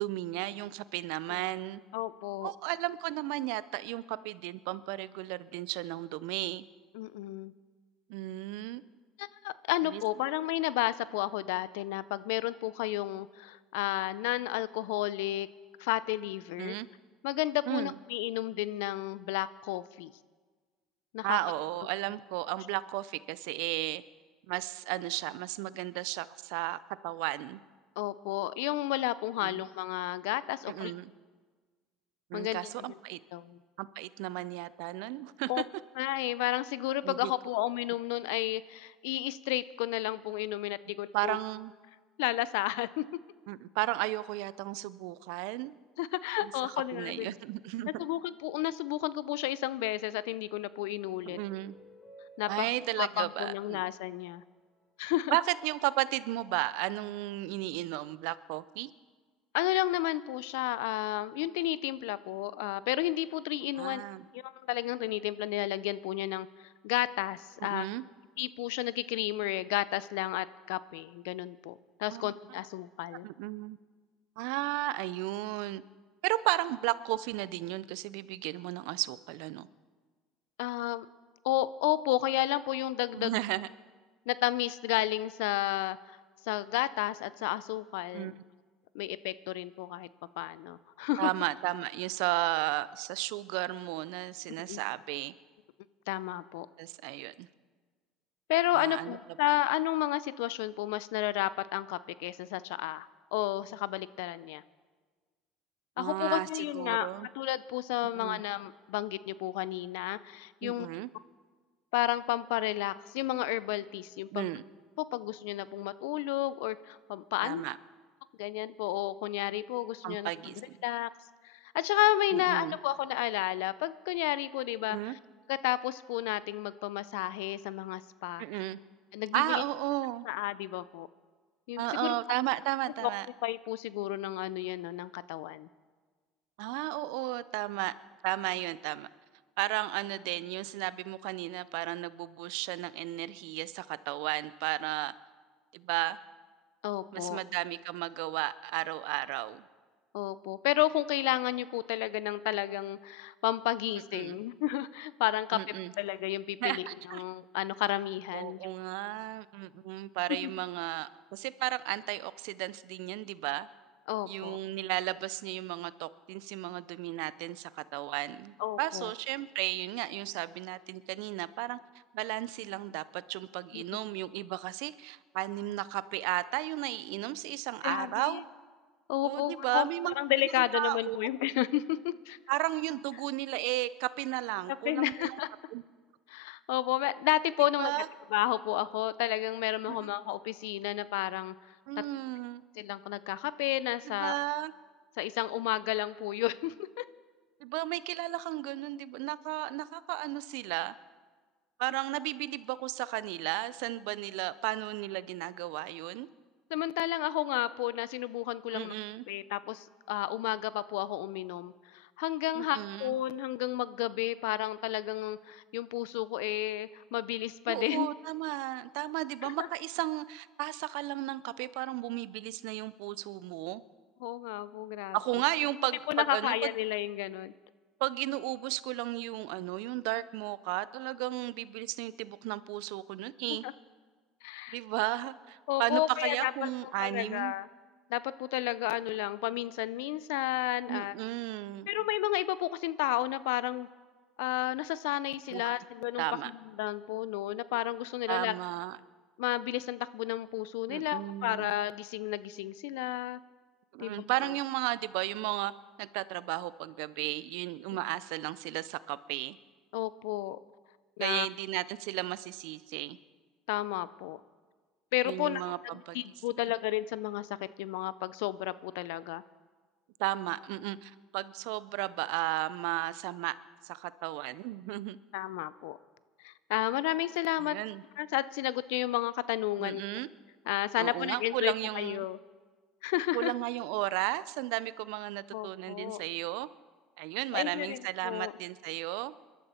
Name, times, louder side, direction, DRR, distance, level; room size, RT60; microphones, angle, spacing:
voice 1, 0.0-1.8 2.4-6.6 8.1-8.8 9.9-10.0 16.6-16.9 17.7-17.9 21.2-24.0 24.5-26.8 27.0-27.6 29.4-29.6 30.7-31.1 32.3-33.2 33.8-35.6 37.0-37.3 41.1-41.7 43.5-45.8 46.4-48.1 51.2-51.7 52.5-53.8 55.3-58.9 63.8-64.2 67.6-68.0 72.1-72.3 73.2-73.8 74.4-75.8 76.2-79.7 83.1-83.7 88.1-88.3 91.2-95.3 96.8-97.5 98.7-99.2 106.0-107.3 108.1-108.4 110.6-111.1 114.3-114.6 117.4-117.8 120.0-120.8 122.3-122.8 124.9-125.2 128.4-128.8 129.3-130.3 131.8-133.3 136.6-137.9 138.2-139.1 139.6-145.1 145.7-146.2 147.1-149.6 154.1-154.4 155.5-155.9 156.6-157.2 158.3-163.7 164.2-171.8 172.1-178.4 179.2-180.1 180.7-181.2 182.5-185.4 185.7-185.8 187.8-188.1 189.9-190.1 191.9-192.6 194.1-194.7 197.6-200.9 201.8-206.3 208.7-209.2 212.5-213.2 217.7-223.8 225.1-226.0 226.3-226.7 228.0-233.6 234.7-237.5 240.9-241.9 245.5-245.7 246.2-246.5 248.3-249.0 250.9-251.8 253.9-255.7 256.0-259.6 261.2-263.2 265.2-266.2 270.2-273.6 273.8-275.2 277.6-278.0 279.8-280.3 281.0-282.2 283.3-286.7 287.2-289.4, right 18 dB, 80° right, 19 dB, 0.4 m, -34 dB
voice 2, 1.9-2.5 6.9-7.5 9.2-15.5 15.8-16.8 17.2-20.1 21.1-21.4 28.0-30.9 32.3-32.6 33.3-33.6 35.5-35.6 36.0-41.4 42.2-43.1 46.0-47.3 48.0-51.4 52.4-52.7 53.0-54.4 55.0-55.4 59.5-64.0 64.3-66.5 66.8-67.9 68.4-73.3 80.6-81.1 81.4-83.4 84.3-86.2 86.5-88.3 88.9-90.1 90.4-91.3 94.7-94.8 96.1-96.7 98.5-104.6 106.0-107.1 107.3-110.9 111.9-114.5 115.0-117.6 118.4-120.3 120.8-121.1 121.4-125.1 125.5-128.4 129.1-129.6 130.3-131.1 131.7-132.1 133.0-133.1 133.4-135.7 146.8-147.4 150.1-156.8 157.1-158.6 160.4-160.5 164.1-164.6 168.6-169.1 173.7-173.8 177.8-178.4 179.1-179.9 180.2-182.4 184.7-185.5 186.3-187.9 188.3-191.5 192.8-194.4 195.2-197.0 206.7-208.9 209.3-218.1 219.4-219.7 224.2-225.2 226.1-227.5 233.6-233.7 234.4-234.8 235.7-236.7 237.0-237.7 238.1-241.1 241.9-243.9 244.4-246.2 246.8-248.5 249.4-253.4 254.0-254.3 259.9-260.6 261.2-261.5 263.7-264.4 265.1-265.6 266.1-267.5 267.8-269.4 275.3-276.0 276.4-277.8 278.2-280.0 280.7-282.4 283.0-283.5 285.5-286.2 287.5-288.5, left 16 dB, 85° left, 19 dB, 0.4 m, -32 dB
sound 1, 50.3-54.9, equal, 25° left, 3.5 m, -58 dB
21.5 x 12.5 x 4.3 m, 1.5 s
supercardioid pair, 90°, 0 cm